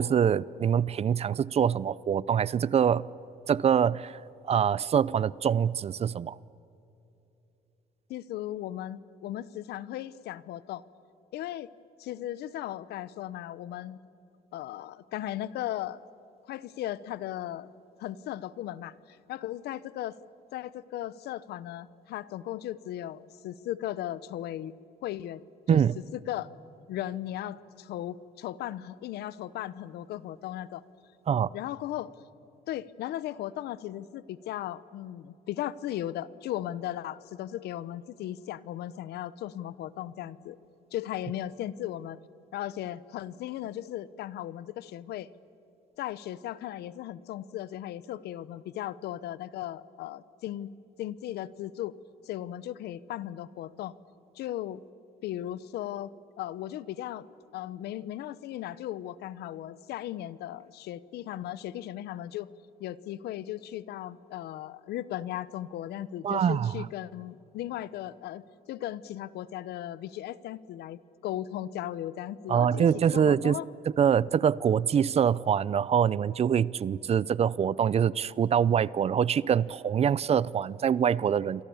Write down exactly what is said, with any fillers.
是你们平常是做什么活动，还是这个这个呃社团的宗旨是什么？其实我们我们时常会想活动，因为其实就像我刚才说的嘛，我们呃刚才那个会计系的它的很是很多部门嘛，然后可是在这个在这个社团呢，它总共就只有十四个的筹委会员，就十四个人，你要筹筹办一年要筹办很多个活动那种，哦，然后过后。对，然后那些活动呢，其实是比较嗯比较自由的，就我们的老师都是给我们自己想，我们想要做什么活动这样子，就他也没有限制我们。然后而且很幸运的就是刚好我们这个学会在学校看来也是很重视的，所以他也是有给我们比较多的那个呃经经济的资助，所以我们就可以办很多活动。就比如说呃我就比较呃没没那么幸运啦，就我刚好我下一年的学弟他们学弟学妹他们就有机会就去到呃日本呀中国这样子，就是去跟另外的呃就跟其他国家的 V G S 这样子来沟通交流这样子。哦，就就是就是这个这个国际社团，然后你们就会组织这个活动，就是出到外国，然后去跟同样社团在外国的人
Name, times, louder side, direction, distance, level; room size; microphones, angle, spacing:
voice 1, 0.0-3.0 3.5-4.2 4.5-6.4 25.7-26.0 31.3-31.5 66.2-66.9 72.5-73.6 74.0-81.6, right 8 dB, 40° right, 0.6 m, -24 dB
voice 2, 8.1-10.8 11.3-11.7 12.0-14.0 14.5-16.0 16.5-17.7 18.0-20.2 20.5-24.7 25.0-25.8 26.1-26.5 26.9-30.8 31.5-32.1 32.7-40.6 40.9-42.2 42.5-45.3 46.0-52.0 52.2-53.9 54.3-54.8 55.2-57.3 57.5-62.5 62.8-73.7, left 13 dB, 75° left, 1.0 m, -37 dB
30.0 x 25.0 x 7.2 m
cardioid pair, 110°, 17 cm